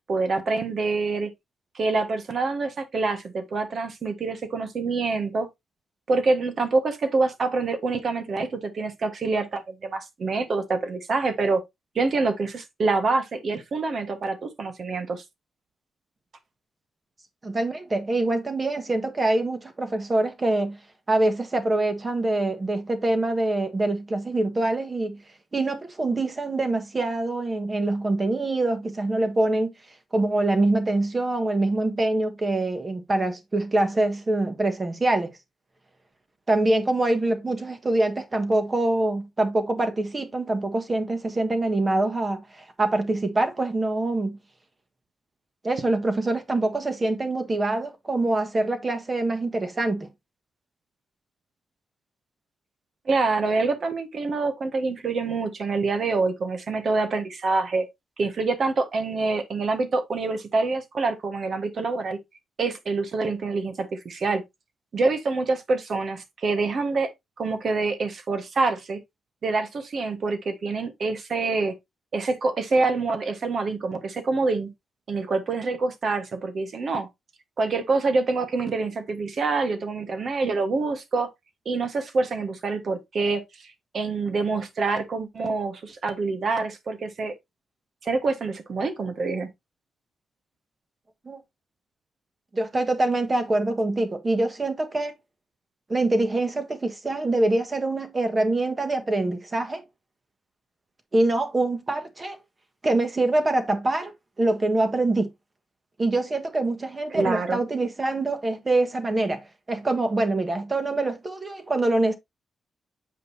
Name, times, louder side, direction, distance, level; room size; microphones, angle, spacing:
voice 1, 0.1-1.3 1.7-5.5 6.1-11.6 11.9-15.2 53.0-57.9 58.2-62.2 62.6-64.4 64.9-67.1 67.4-69.0 69.4-71.7 72.1-74.7 75.1-77.1 77.6-81.3 81.6-87.3 88.0-89.5 107.1-107.6, right 3 dB, 50° right, 1.4 m, -26 dB
voice 2, 17.4-20.8 21.1-25.2 25.5-29.7 30.1-35.3 36.5-44.4 45.6-50.1 91.2-91.4 92.5-95.1 95.9-99.8 101.1-102.4 102.8-104.1 104.4-105.3 106.0-112.2, right 2 dB, 25° right, 1.4 m, -24 dB
7.5 x 5.2 x 2.7 m
cardioid pair, 110°, 0 cm